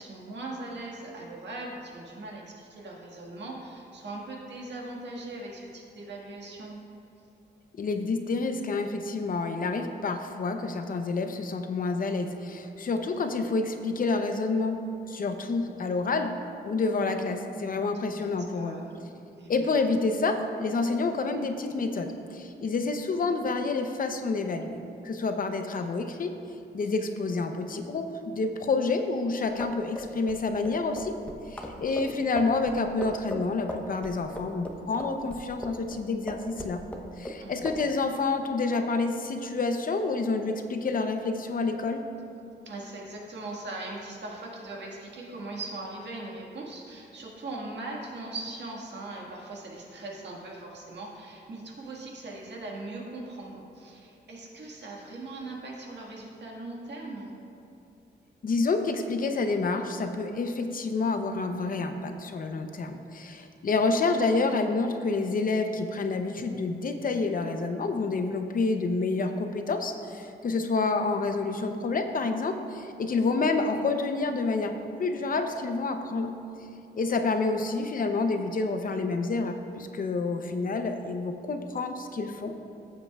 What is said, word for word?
sont moins à l'aise à l'oral, qui ont du mal à expliquer leur raisonnement, sont un peu désavantagés avec ce type d'évaluation? Il existe des risques, hein, effectivement. Il arrive parfois que certains élèves se sentent moins à l'aise, surtout quand il faut expliquer leur raisonnement, surtout à l'oral ou devant la classe. C'est vraiment impressionnant pour eux. Et pour éviter ça, les enseignants ont quand même des petites méthodes. Ils essaient souvent de varier les façons d'évaluer, que ce soit par des travaux écrits, des exposés en petits groupes, des projets où chacun peut exprimer sa manière aussi. Et finalement, avec un peu d'entraînement, la plupart des enfants vont prendre confiance dans ce type d'exercice-là. Est-ce que tes enfants t'ont déjà parlé de situations où ils ont dû expliquer leur réflexion à l'école? Ouais, c'est exactement ça. Ils me disent parfois qu'ils doivent expliquer comment ils sont arrivés à une réponse, surtout en maths ou en sciences, hein, et parfois ça les stresse un peu forcément, mais ils trouvent aussi que ça les aide à mieux comprendre. Est-ce que ça a vraiment un impact sur leurs résultats à long terme? Disons qu'expliquer sa démarche, ça peut effectivement avoir un vrai impact sur le long terme. Les recherches d'ailleurs, elles montrent que les élèves qui prennent l'habitude de détailler leur raisonnement vont développer de meilleures compétences, que ce soit en résolution de problèmes par exemple, et qu'ils vont même retenir de manière plus durable ce qu'ils vont apprendre. Et ça permet aussi finalement d'éviter de refaire les mêmes erreurs, puisque au final, ils vont comprendre ce qu'ils font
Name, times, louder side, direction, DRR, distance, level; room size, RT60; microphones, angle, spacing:
voice 1, 0.0-6.8 18.1-19.0 19.4-19.7 31.7-32.1 37.4-37.7 42.7-57.3 78.9-79.0, right 2 dB, 75° right, -2 dB, 1.7 m, -40 dB
voice 2, 7.8-14.8 15.1-16.3 16.6-18.8 19.5-26.3 26.7-31.1 31.5-36.8 37.2-42.0 58.4-74.7 75.0-76.3 77.0-82.6, left 3 dB, 50° left, 6 dB, 0.7 m, -28 dB
sound 1, 29.4-36.0 36.3-37.4 37.7-37.8, left 1 dB, 5° left, 0.8 m, -37 dB
15.0 x 7.7 x 2.4 m, 2.9 s
wide cardioid pair, 125°, 18 cm